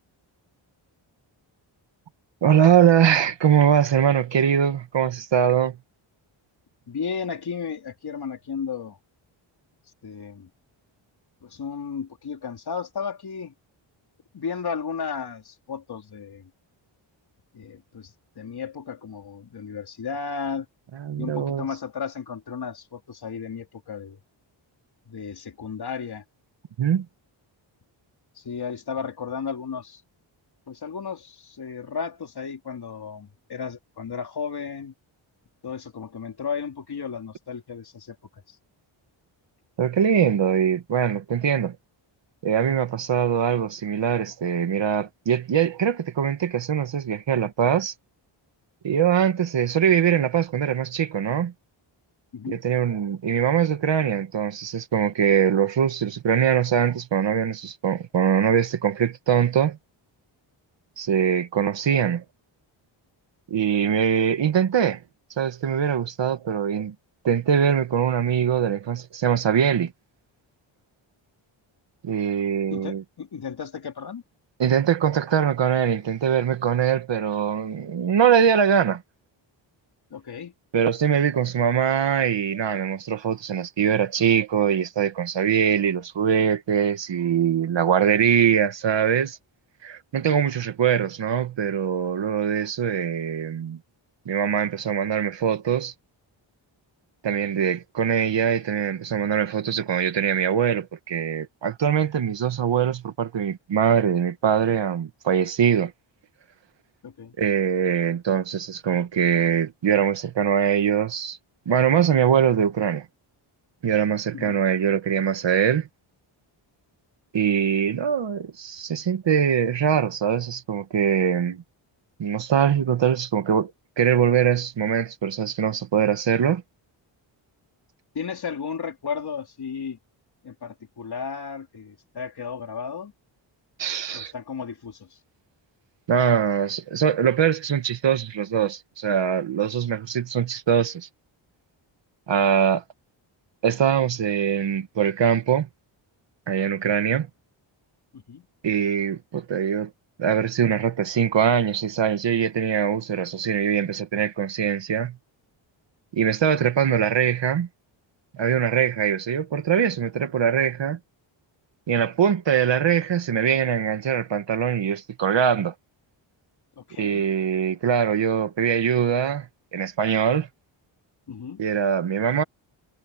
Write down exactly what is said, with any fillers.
Hola, hola, ¿cómo vas, hermano querido? ¿Cómo has estado? Bien, aquí, aquí hermano, aquí ando, este, pues un poquillo cansado. Estaba aquí viendo algunas fotos de, eh, pues, de mi época como de universidad y un poquito más Andos. atrás encontré unas fotos ahí de mi época de, de secundaria. Ujú. Sí, ahí estaba recordando algunos, pues algunos eh, ratos ahí cuando eras, cuando era joven, todo eso como que me entró ahí un poquillo la nostalgia de esas épocas. Pero qué lindo, y bueno, te entiendo. Eh, a mí me ha pasado algo similar, este, mira, ya, ya creo que te comenté que hace unos días viajé a La Paz, y yo antes eh, solía vivir en La Paz cuando era más chico, ¿no? Yo Ujú. tenía un, y mi mamá es de Ucrania, entonces es como que los rusos y los ucranianos antes, cuando no había esos, con- cuando no había este conflicto tonto, se conocían. Y me intenté, sabes que me hubiera gustado, pero intenté verme con un amigo de la infancia que se llama Sabieli. Inte- Y ¿Intentaste qué, perdón? intenté contactarme con él, intenté verme con él, pero no le dio la gana. Ok. Pero sí me vi con su mamá y nada, me mostró fotos en las que yo era chico y estaba con Sabieli, los juguetes y la guardería, ¿sabes? No tengo muchos recuerdos, ¿no? Pero luego de eso, eh, mi mamá empezó a mandarme fotos también de con ella y también empezó a mandarme fotos de cuando yo tenía a mi abuelo, porque actualmente mis dos abuelos por parte de mi madre y de mi padre han fallecido. Ok. Eh, entonces es como que yo era muy cercano a ellos, bueno, más a mi abuelo de Ucrania, yo era más Ujú. cercano a él, yo lo quería más a él. Y no, se siente raro, ¿sabes? Es como que nostálgico, tal vez es como que vo- querer volver a esos momentos, pero sabes que no vas a poder hacerlo. ¿Tienes algún recuerdo así en particular que se te haya quedado grabado? ¿O están como difusos? No, so- so- lo peor es que son chistosos los dos. O sea, los dos mejorcitos son chistosos. Ah, estábamos en, por el campo, allá en Ucrania, Ujú. y puta, yo, haber sido una rata de cinco años, seis años, yo ya tenía uso de raciocinio, yo ya empecé a tener conciencia, y me estaba trepando la reja, había una reja, y o sea, yo por travieso me trepo la reja, y en la punta de la reja se me vienen a enganchar el pantalón y yo estoy colgando. Ok. Y claro, yo pedí ayuda en español. Ujú. Y era mi mamá.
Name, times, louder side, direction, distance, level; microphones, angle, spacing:
voice 1, 2.4-5.8 21.0-21.7 26.8-27.0 39.8-41.7 42.4-47.9 48.8-51.5 52.5-59.8 61.0-62.2 63.5-65.0 65.4-66.9 67.2-69.9 72.0-73.0 74.6-79.0 80.7-89.4 89.8-93.8 94.2-95.9 97.2-105.9 107.4-111.4 111.6-113.0 113.8-115.9 117.3-121.6 122.2-123.7 124.0-126.6 133.8-134.3 136.1-141.1 142.3-142.8 143.6-145.7 146.5-147.3 148.6-149.9 150.2-155.2 156.1-157.7 158.3-161.0 161.9-165.7 167.0-169.5 169.7-170.5 171.6-172.4, right 8 dB, 60° right, 1.6 m, -22 dB
voice 2, 6.9-9.0 10.0-10.5 11.4-13.5 14.3-16.5 17.5-20.7 21.2-24.2 25.1-26.2 28.4-30.0 30.7-34.9 35.6-38.2 38.5-38.6 52.3-52.6 72.7-74.2 80.1-80.5 107.0-107.4 114.3-114.6 128.1-130.0 130.4-133.1 134.1-135.1 148.1-148.5 166.8-167.3 171.3-171.7, left 6 dB, 50° left, 3.6 m, -34 dB
wide cardioid pair, 150°, 49 cm